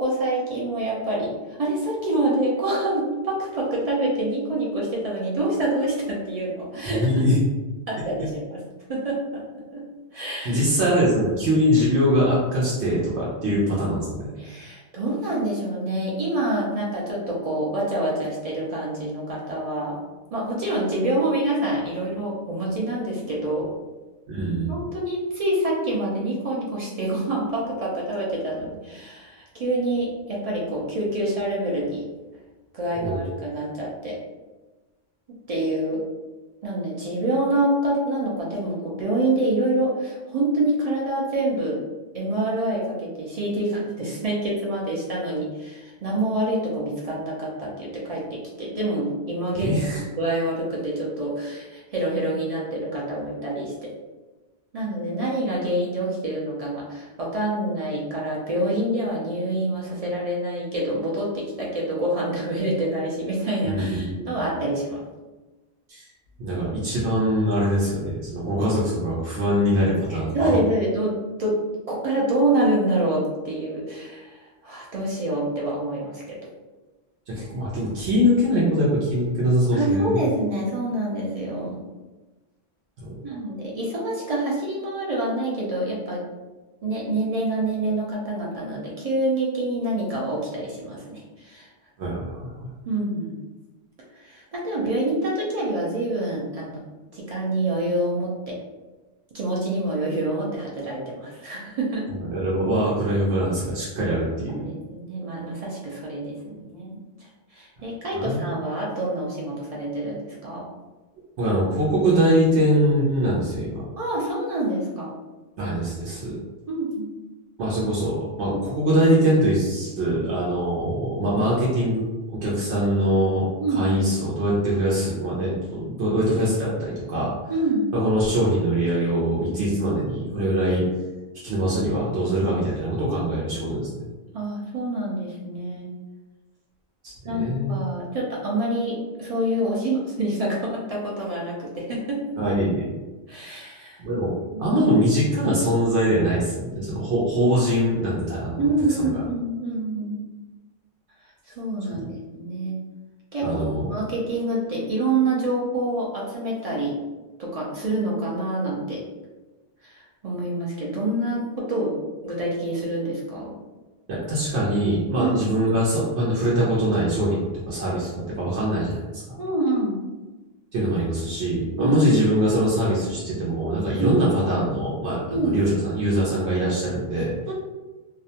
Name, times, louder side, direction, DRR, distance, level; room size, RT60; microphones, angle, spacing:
voice 1, 0.0-1.3 1.6-7.1 7.9-8.6 8.9-9.4 9.7-9.8 10.1-10.6 13.4-13.6 14.4-20.0 20.3-23.7 24.7-32.0 32.7-34.2 35.3-36.0 36.6-41.8 42.1-49.8 50.2-53.9 54.7-65.0 70.1-71.6 71.9-74.4 74.6-76.4 79.7-81.8 83.2-86.2 86.8-91.7 92.8-93.3 94.2-96.8 97.1-98.6 99.3-102.1 104.5-107.0 107.5-110.6 114.0-115.1 116.7-117.1 123.6-123.9 127.5-127.9 134.3-135.9 137.2-142.2 143.3-144.0 144.5-144.7 148.6-150.2 151.6-152.7 153.3-157.0 157.4-159.0 159.8-162.0 162.2-163.5 165.2-165.4 169.4-170.0 171.8-172.0 174.0-174.2 175.3-175.6 177.5-177.6, right 1 dB, 50° right, -4 dB, 0.4 m, -26 dB
voice 2, 6.8-7.4 10.4-14.3 24.3-24.7 32.9-33.3 49.5-50.0 63.6-64.4 65.9-66.1 66.4-70.6 77.3-80.2 83.0-83.1 92.0-92.5 102.1-104.7 108.1-108.4 111.4-113.8 115.6-116.4 117.6-127.3 127.9-130.9 131.4-134.1 137.3-137.8 142.4-142.8 144.0-144.3 144.6-148.7 149.0-149.2 151.9-152.0 153.4-153.9 164.1-168.1 168.4-169.4 170.7-177.4, equal, 85° right, -7 dB, 0.9 m, -23 dB
2.4 x 2.1 x 2.7 m, 1.2 s
omnidirectional pair, 1.1 m